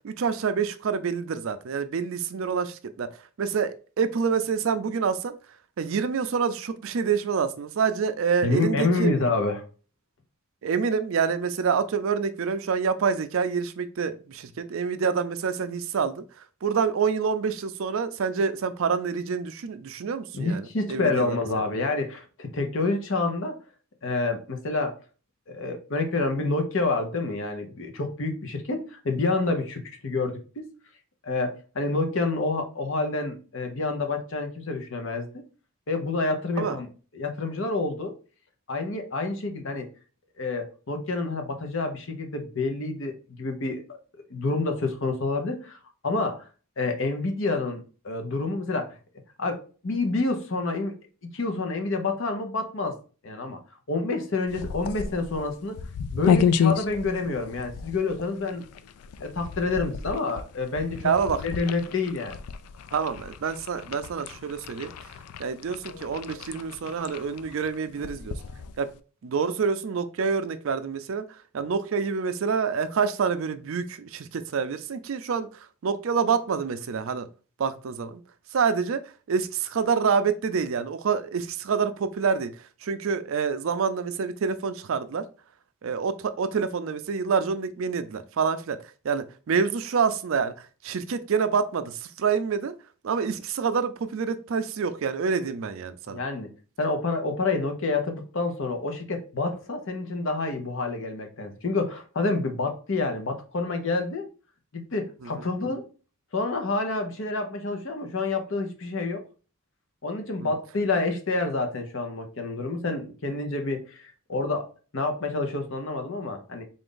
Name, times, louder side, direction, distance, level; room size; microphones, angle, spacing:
voice 1, 0.0-3.1 3.4-5.3 5.8-9.1 10.6-16.2 16.6-21.4 36.6-36.8 61.0-61.4 62.9-64.9 65.4-68.3 68.8-68.9 69.2-71.3 71.5-75.5 75.8-77.3 77.6-78.2 78.5-79.0 79.3-82.5 82.8-85.2 85.8-88.8 89.0-92.7 93.0-96.2 105.2-105.3 110.4-110.5, right 6 dB, 65° right, 0.4 m, -27 dB
voice 2, 8.4-9.6 20.3-23.6 24.0-25.0 25.5-30.7 31.2-35.4 35.9-36.9 37.1-38.1 38.7-39.9 40.4-44.0 44.3-45.8 46.0-46.4 46.8-49.0 49.4-51.0 51.2-53.0 53.2-53.6 53.9-55.8 56.1-58.6 59.2-61.0 61.4-62.4 96.1-96.5 96.8-104.3 104.7-105.8 106.3-109.2 110.0-114.7 114.9-116.6, left 3 dB, 60° left, 0.8 m, -28 dB
sound 1, 54.5-69.0, left 6 dB, 85° left, 0.3 m, -31 dB
3.8 x 2.5 x 3.7 m
head